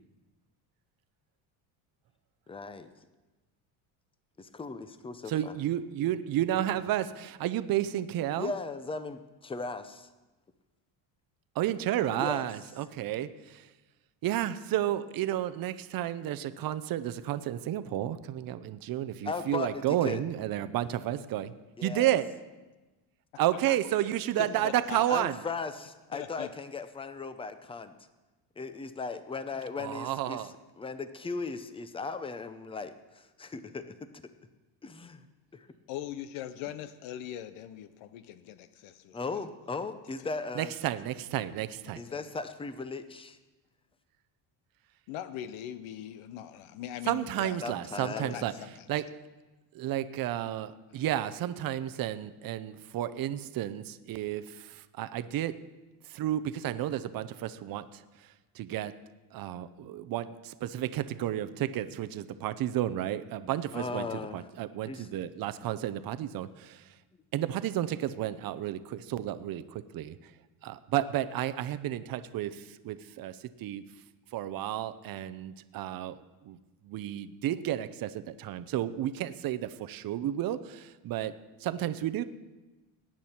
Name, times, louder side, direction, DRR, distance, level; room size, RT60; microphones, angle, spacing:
voice 1, 2.5-2.9 4.4-5.6 8.4-10.1 12.2-12.4 19.2-20.2 21.8-22.1 25.1-28.0 28.6-33.9 34.8-35.2 35.5-35.7 39.1-40.7 41.9-43.4 47.6-48.5 63.7-64.5 64.9-65.1, left 4 dB, 10° left, 11 dB, 0.6 m, -37 dB
voice 2, 5.3-8.5 11.6-13.6 14.2-21.5 21.8-22.2 23.4-25.4 29.8-30.5 40.6-42.0 47.1-48.5 48.9-49.0 49.7-55.5 56.1-58.0 58.6-58.9 59.3-64.1 64.3-66.8 67.3-70.2 70.6-73.3 73.6-73.8 74.3-76.2 76.4-76.6 76.8-81.3 81.6-82.2, right 12 dB, 45° right, 13 dB, 0.7 m, -32 dB
voice 3, 24.4-25.0 26.1-26.5 35.9-39.2 40.2-40.3 41.9-42.2 45.1-47.6 48.1-48.9 50.9-51.0, left 11 dB, 80° left, 12 dB, 0.8 m, -41 dB
18.5 x 8.9 x 4.4 m, 1.1 s
cardioid pair, 135°, 48 cm